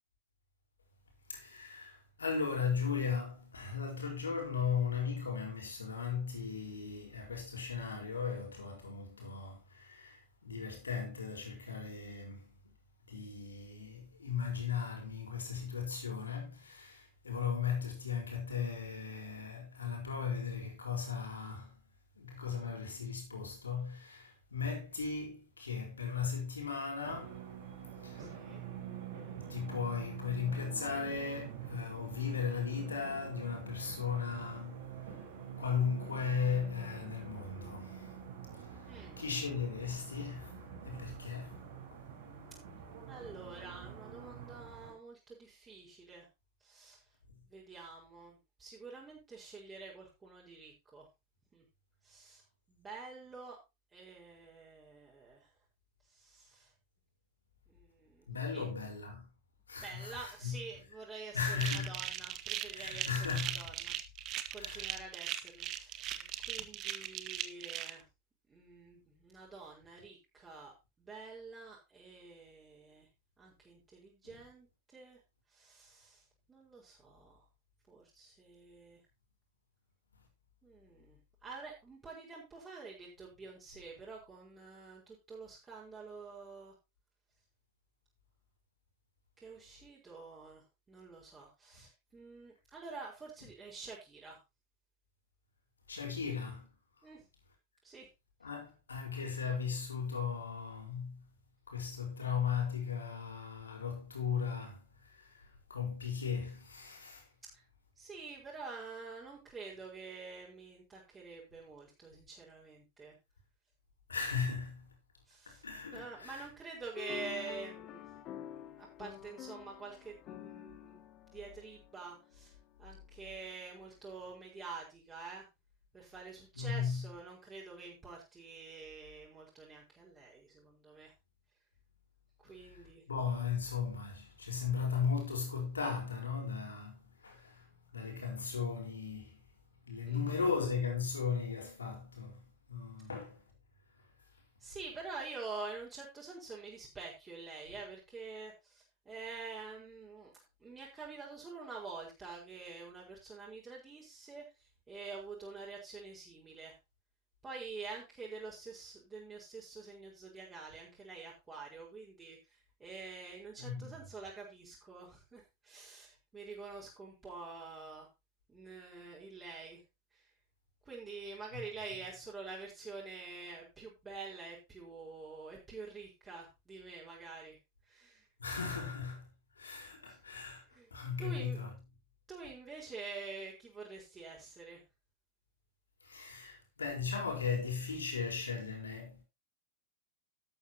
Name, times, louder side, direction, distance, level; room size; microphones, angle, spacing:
voice 1, 1.3-12.7 13.1-21.7 22.2-27.4 28.0-28.6 29.5-34.9 35.6-38.1 38.7-38.8 39.2-40.5 40.8-41.7 47.3-47.4 58.3-59.3 59.7-60.9 61.3-62.0 62.7-63.7 64.6-64.9 74.2-74.4 91.8-91.9 93.4-93.5 95.9-96.7 98.4-101.2 101.7-104.8 105.1-107.2 114.1-114.9 115.5-116.5 126.5-127.1 132.5-139.4 139.8-143.4 163.6-164.1 171.5-171.6 178.4-179.3 179.6-180.6 180.9-181.8 186.0-189.2, left 6 dB, 75° left, 4.6 m, -37 dB
voice 2, 22.4-22.8 28.2-28.6 38.9-39.2 43.1-46.3 46.6-47.0 47.5-51.1 51.5-51.6 52.0-52.4 52.7-53.6 53.9-55.5 56.1-56.7 57.7-58.3 58.5-58.7 59.8-63.9 64.5-68.1 68.5-70.7 71.0-73.1 73.4-74.7 74.9-75.2 75.5-76.2 76.5-77.4 77.9-79.0 80.6-86.7 89.4-94.4 97.0-97.2 97.8-98.1 108.0-113.2 115.3-118.1 118.8-121.0 121.3-122.5 122.8-125.4 125.9-131.1 132.4-133.0 140.0-140.5 144.6-150.3 150.6-156.7 157.4-162.4 162.8-168.1 168.5-169.8 170.1-170.2 170.9-177.6 177.9-178.3 180.1-180.2 180.7-180.9 181.2-181.7 182.3-184.8, right 4 dB, 15° right, 5.3 m, -48 dB
sound 1, 27.0-44.9, right 8 dB, 55° right, 6.0 m, -47 dB
sound 2, 61.6-67.9, right 12 dB, 35° right, 1.3 m, -39 dB
sound 3, 116.9-122.5, left 12 dB, 35° left, 1.2 m, -48 dB
13.0 x 11.5 x 2.9 m
figure-of-eight pair, 90°, 0 cm